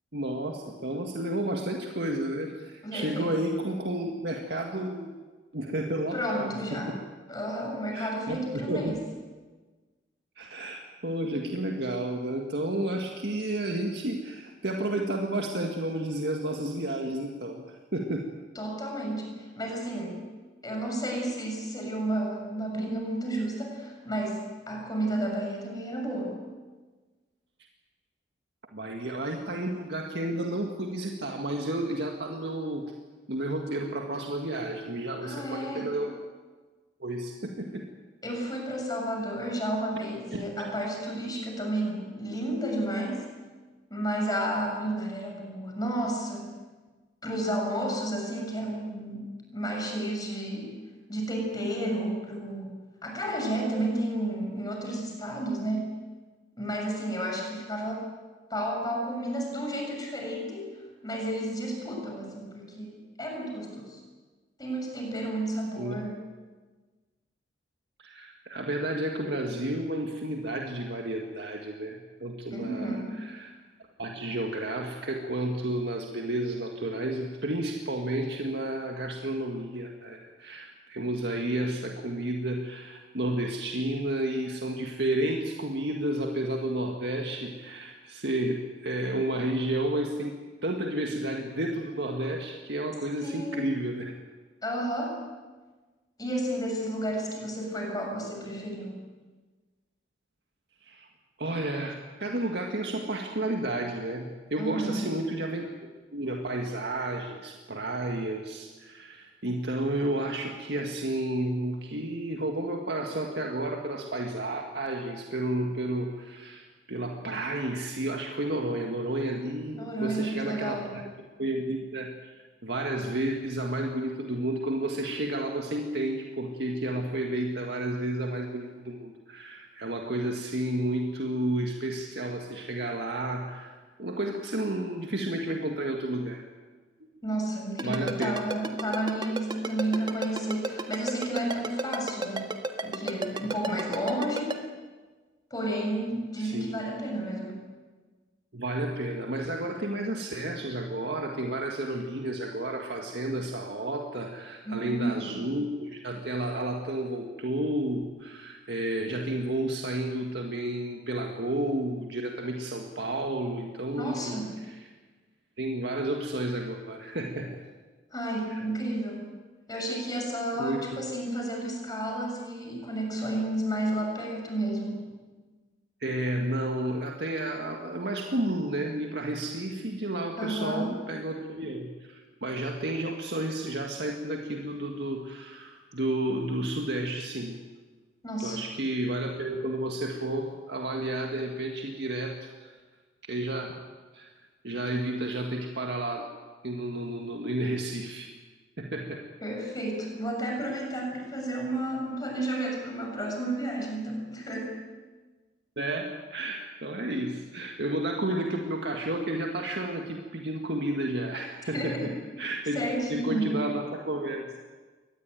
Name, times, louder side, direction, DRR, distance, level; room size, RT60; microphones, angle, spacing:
voice 1, 0.1-5.1 5.5-7.0 7.9-9.0 10.4-17.6 17.9-18.3 28.7-32.9 33.3-36.1 37.0-37.9 40.3-40.5 65.8-66.0 68.0-73.5 74.0-94.1 100.8-101.1 101.4-105.7 106.1-121.0 121.4-122.3 122.6-136.4 137.8-138.3 146.4-146.7 148.5-164.9 165.6-167.6 168.5-168.6 170.6-171.1 176.0-187.5 188.4-192.8 193.2-193.8 194.1-194.3 194.6-196.3 196.6-198.3 198.8-199.2 205.8-212.8 213.1-214.5, right 1 dB, 70° right, 2 dB, 2.0 m, -31 dB
voice 2, 2.8-3.3 6.1-6.9 7.3-9.0 18.5-20.2 20.6-26.3 35.2-35.9 38.2-43.3 43.9-46.5 47.2-50.7 51.1-52.7 53.0-56.0 56.6-58.0 58.5-64.0 64.6-66.1 72.5-73.1 93.2-93.7 94.6-95.2 96.2-98.9 104.6-105.1 119.7-120.9 137.2-142.5 142.8-144.5 145.5-147.6 154.6-155.4 164.0-164.5 168.1-169.2 169.7-175.0 180.4-180.9 188.2-188.6 199.4-204.8 211.7-212.1 212.7-213.5, right 1 dB, 20° left, 1 dB, 6.8 m, -32 dB
Ringtone, 137.8-144.5, right 2 dB, 25° right, 1.7 m, -31 dB
23.5 x 19.5 x 9.4 m, 1.3 s
head